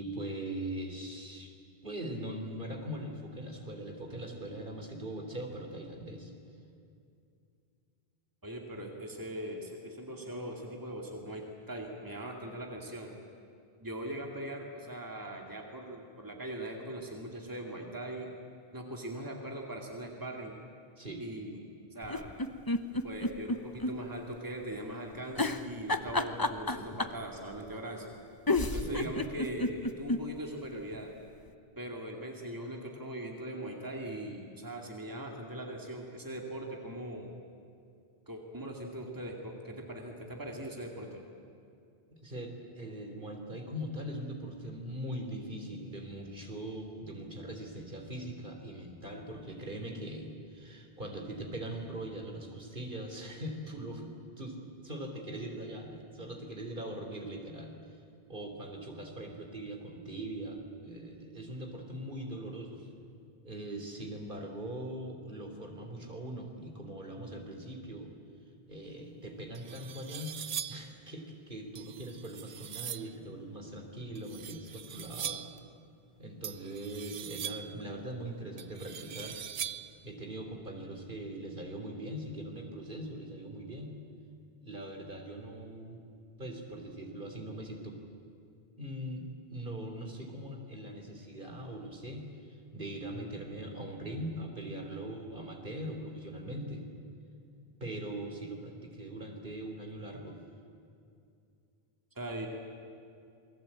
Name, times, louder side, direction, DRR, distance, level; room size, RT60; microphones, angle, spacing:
voice 1, 0.0-1.5 1.8-6.3 21.0-21.3 28.6-29.1 42.2-54.6 54.8-57.8 58.3-62.9 63.4-68.1 68.7-70.4 70.7-75.4 76.2-79.7 80.0-83.9 84.6-86.0 86.4-88.0 88.8-96.9 97.8-100.4, right 1 dB, 55° right, 3 dB, 3.6 m, -41 dB
voice 2, 8.4-13.1 13.8-18.3 18.7-20.6 21.2-21.6 21.9-22.3 23.0-28.1 28.7-31.1 31.8-37.3 38.3-41.2 102.2-102.5, right 1 dB, 20° right, 1 dB, 2.5 m, -40 dB
sound 1, 22.0-23.9 24.3-24.4 25.4-27.2 28.1-28.2 28.5-30.2 30.6-30.7 30.9-31.0, left 2 dB, 25° left, 0.9 m, -30 dB
sound 2, 69.0-69.1 69.5-70.9 71.8-73.2 74.2-75.6 76.4-77.8 78.6-80.0, right 8 dB, 85° right, 1.0 m, -41 dB
28.0 x 20.5 x 8.7 m, 2.5 s
omnidirectional pair, 1.0 m